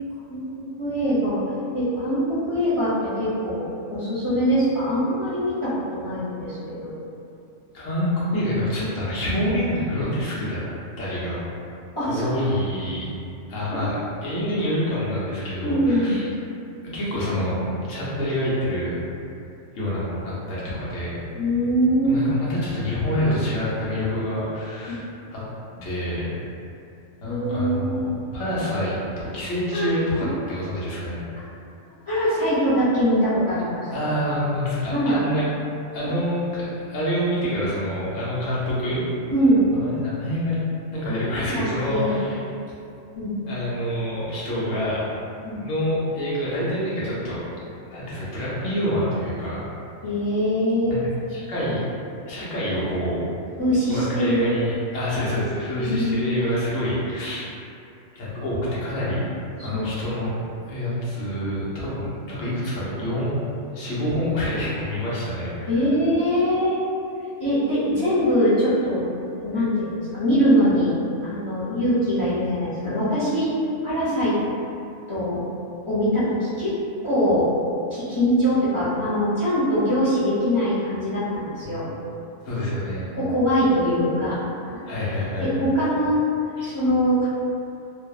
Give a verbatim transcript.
国映画。え、韓国映画って結構おすすめですか？あんまり見たことないんですけど。韓国映画でもちょっとなんか表現がグロテスクだったりがあ、そ多う。い、あ、まあ映画によるかもなんですけど、うんうん。結構その、ちゃんと描いてるようなのもあったりとかで、うーん。なんかまたちょっと日本映画と違った魅力があって、なえあー、の、パラサイト、寄生虫とかってご存知ですかね。パラサイトだけ見たことあります。ああ、本当ですか。あ、はい。あの、なんか、あの、かあれを見てからその、あの監督、うん。名前、名前がなんか出てこないですけど、その、えー、うん。あの、人が、うん。の映画が大体なんかちょっと、なんていうんですか、ブラックユーモアというか、なんかえ社会、社会をこー、風う、うまく刺してる。映画に、あ、そうです、そうです、風刺してる映画がすごい、やっぱ多くて、かなり、あの人のやつ、多分、なんかいくつかよん、よん、ごほんぐらい結構見ましたね。えー、え、で、全部ちょっと、なんていうんですか、見るのに、あの、勇気がいるじゃないですか。私、パラサイトを見たとき、結構、き、緊張っていうか、あの、ちゃんと凝視できない感じだったんですよ。そうですよね。こ、怖いというか。はいはいはで、い。他の、その、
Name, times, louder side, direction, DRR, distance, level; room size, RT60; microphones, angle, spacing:
voice 1, 0.2-1.4 1.7-3.6 3.9-6.9 12.0-12.5 13.7-13.9 15.6-16.2 21.3-22.1 24.9-25.0 25.8-25.9 27.2-28.1 29.7-29.9 32.1-33.9 34.9-35.2 39.3-39.7 41.4-42.2 43.2-43.4 45.4-45.6 50.0-51.0 53.6-54.6 55.8-56.4 59.6-59.9 65.7-66.8 67.4-69.1 69.4-70.9 71.2-73.5 73.8-74.3 75.1-75.4 75.9-76.7 77.0-77.5 77.9-81.8 83.1-84.4 84.7-84.8 85.4-86.2 86.6-87.3, equal, 45° left, -12 dB, 0.4 m, -22 dB
voice 2, 7.7-10.6 11.0-11.4 12.0-13.1 13.5-13.9 14.2-16.3 16.8-18.9 19.8-21.2 22.0-25.0 25.3-25.4 25.8-26.3 27.2-28.1 28.3-31.2 33.9-35.4 35.9-39.0 39.7-40.6 40.9-42.4 43.5-45.0 45.5-47.4 47.9-49.7 50.9-51.0 51.3-51.8 52.3-53.2 53.9-57.5 58.1-59.2 59.6-60.4 60.7-63.3 63.7-65.7 81.6-81.8 82.4-83.1 84.8-85.5 86.6-86.7, equal, 85° left, -8 dB, 1.1 m, -27 dB
2.7 x 2.0 x 2.3 m, 2.6 s
omnidirectional pair, 1.3 m